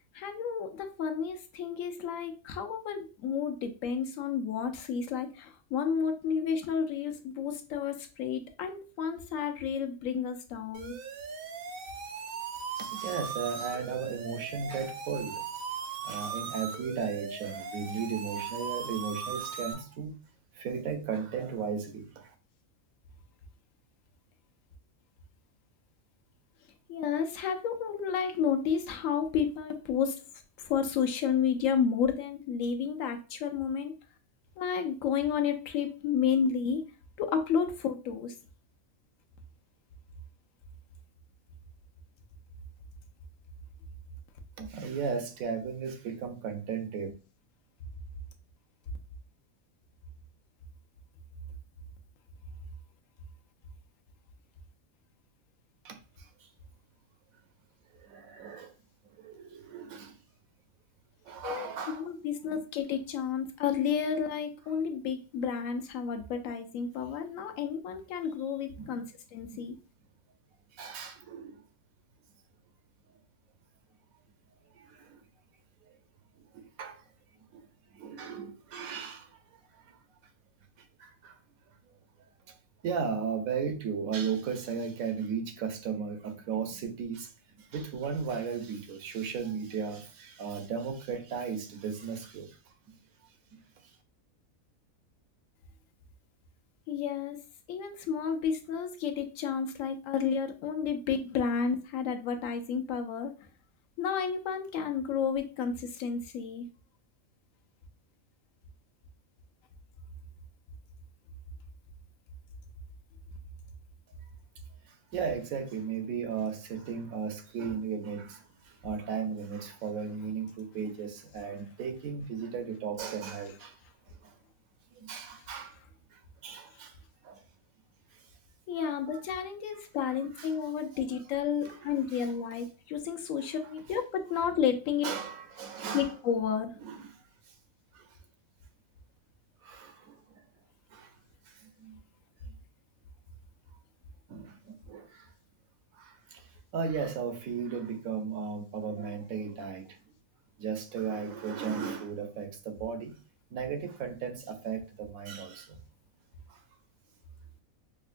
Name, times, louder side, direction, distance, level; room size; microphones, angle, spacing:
voice 1, 0.1-10.9 26.9-30.2 30.6-33.9 34.6-36.8 37.2-38.3 61.4-69.0 69.3-69.7 96.9-97.4 97.7-103.3 104.0-106.7 128.7-135.1 135.9-136.7, left 7 dB, 75° left, 0.9 m, -31 dB
sound 1, 10.7-19.7, right 6 dB, 65° right, 0.5 m, -39 dB
voice 2, 12.8-15.4 16.0-20.1 20.5-22.3 44.6-47.1 55.8-56.5 58.0-58.7 59.2-60.2 61.2-62.0 62.5-62.6 68.8-69.0 69.5-69.7 70.7-71.6 74.8-75.2 75.9-76.0 76.4-77.0 77.5-77.7 77.9-79.4 79.7-80.0 81.0-81.4 82.5-82.6 82.8-87.3 87.6-92.6 93.5-93.9 114.9-123.8 124.1-124.3 125.0-125.7 126.1-127.0 127.2-127.4 128.7-129.2 129.7-129.8 130.4-130.5 131.0-131.2 131.6-132.3 133.4-133.5 135.0-136.1 136.8-137.1 137.9-138.1 139.6-140.4 140.9-141.1 141.5-142.0 144.3-145.3 146.0-150.0 150.6-153.1 153.5-155.8 156.5-156.6, right 6 dB, 90° right, 1.1 m, -36 dB
5.1 x 2.1 x 2.5 m
omnidirectional pair, 1.4 m